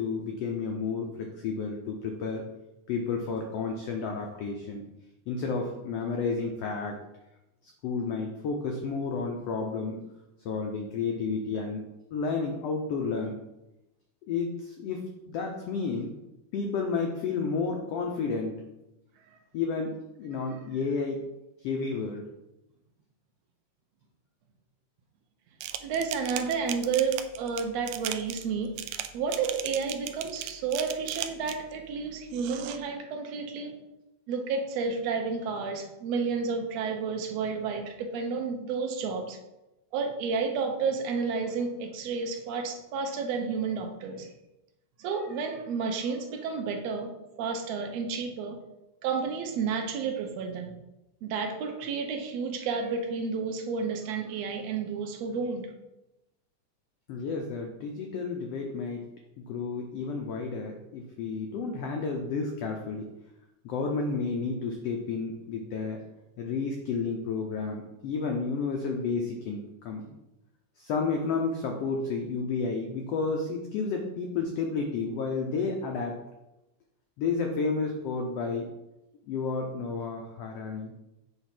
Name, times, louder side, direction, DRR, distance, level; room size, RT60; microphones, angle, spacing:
voice 1, 0.0-2.4 2.9-4.8 5.3-7.0 7.8-10.0 10.4-11.9 12.1-13.4 14.3-16.1 16.5-18.6 19.5-21.2 21.6-22.2 57.1-59.0 59.5-63.1 63.6-66.0 66.4-70.0 70.8-76.2 77.2-78.7 79.3-80.9, left 4 dB, 90° left, 2 dB, 1.3 m, -31 dB
sound 1, 25.6-31.7 32.3-32.8, right 11 dB, 85° right, 1.6 m, -37 dB
voice 2, 25.8-28.7 29.1-33.8 34.3-39.4 39.9-44.3 45.0-47.1 47.4-48.6 49.0-50.8 51.2-55.7, right 5 dB, 70° right, 4 dB, 1.7 m, -31 dB
7.7 x 3.5 x 5.8 m, 0.94 s
omnidirectional pair, 3.8 m